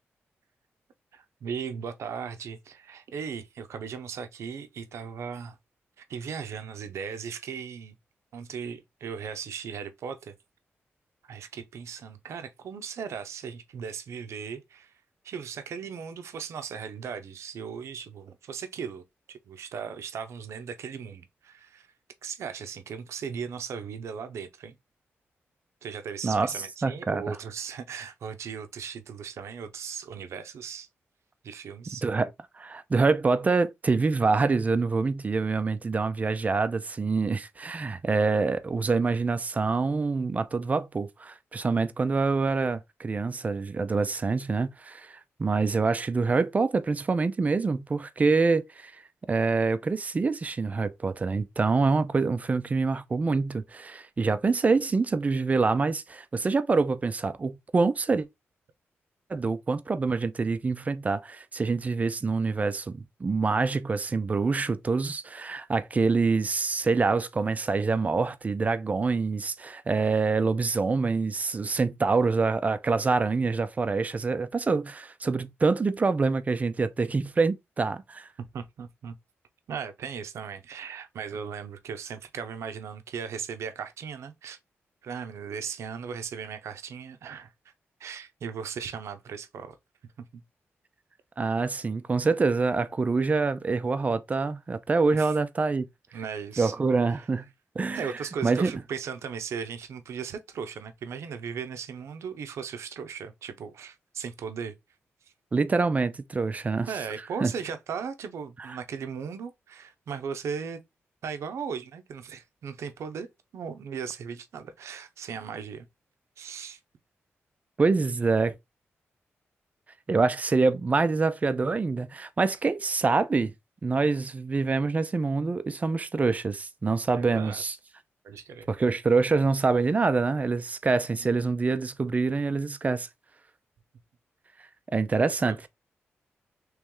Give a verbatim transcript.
Amigo, boa tarde. Ei, eu acabei de almoçar aqui e tava. Fiquei viajando nas ideias e fiquei. Ontem eu reassisti Harry Potter, aí fiquei pensando, cara, como será se a gente pudesse viver, tipo, se aquele mundo fosse nossa realidade? Se hoje, tipo, fosse aquilo, tipo, está, estávamos dentro daquele mundo. O que que você acha, assim, como que seria a nossa vida lá dentro, hein? Você já teve esses pensamentos Nossa, assim? Ou cara. outros, ou de outros títulos também, outros universos de filmes? Do, Ha- do Harry Potter teve vários, eu não vou mentir. Eu minha mente dá uma viajada, assim, é, usa a imaginação a todo vapor. Principalmente quando eu era criança, adolescente, né? Mas eu acho que do Harry Potter, principalmente mesmo, porque é, eu cresci assistindo Harry Potter, né? Então é uma coisa, um filme que me marcou muito. E já pensei, sim, sobre viver lá, mas você já parou para pensar o quão seria dor, quanto problema a gente teria que enfrentar se a gente vivesse num universo mágico, assim, bruxo, todos aqueles, sei lá, os comensais da morte, dragões, eh, lobisomens, os centauros, a- aquelas aranhas da floresta. Você pensou sobre o tanto de problema que a gente ia ter que enfrentar? Ah, tem isso também. Mas eu lembro que eu sempre ficava imaginando que ia receber a cartinha, né? Ah, meu Deus, esse ano eu vou receber minha cartinha e vou ser chamado para a escola. Ah, sim, com certeza. A coruja errou a rota. Até hoje ela deve estar aí Não é isso? procurando. É, outras coisas que eu fico Imagina. pensando também, se a gente não podia ser trouxa, né? Porque imagina viver nesse mundo e fosse os trouxa, tipo, sem poder. Literalmente trouxa, né? É, e pô, você já tá, tipo, naquele mundo, mas você tá igual a hoje, né? Que não tem, não tem poder, não não ia servir de nada sem a magia. Pois é. Eu acho que seria mais desafiador ainda. Mas quem sabe nós vivemos nesse mundo e somos trouxas. Não Exato, sabemos. pode crer. Porque os trouxas não sabem de nada, né? Eles esquecem. Se eles um dia descobrirem, eles esquecem. É interessante.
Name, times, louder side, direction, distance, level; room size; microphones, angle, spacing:
voice 1, 1.1-5.6 6.0-8.0 8.3-10.3 11.2-14.9 15.2-21.9 22.2-24.8 25.8-30.9 31.4-32.0 78.5-79.1 79.7-84.6 85.0-87.5 88.0-89.8 90.3-90.4 95.1-95.4 96.1-96.7 97.1-97.3 97.9-104.7 106.9-110.8 111.2-113.3 113.5-115.9 116.4-116.8 127.1-127.6 128.2-128.7 135.2-135.7, right 6 dB, 80° right, 0.6 m, -37 dB
voice 2, 26.2-27.4 31.9-32.3 32.6-48.9 49.3-58.3 59.3-78.3 91.4-95.9 96.6-97.5 97.8-98.1 98.4-98.7 105.5-106.9 107.4-107.5 117.8-118.5 120.1-123.5 123.8-127.8 128.7-133.1 134.9-135.7, right 4 dB, 30° right, 0.4 m, -26 dB
3.1 x 3.1 x 3.6 m
cardioid pair, 90°, 5 cm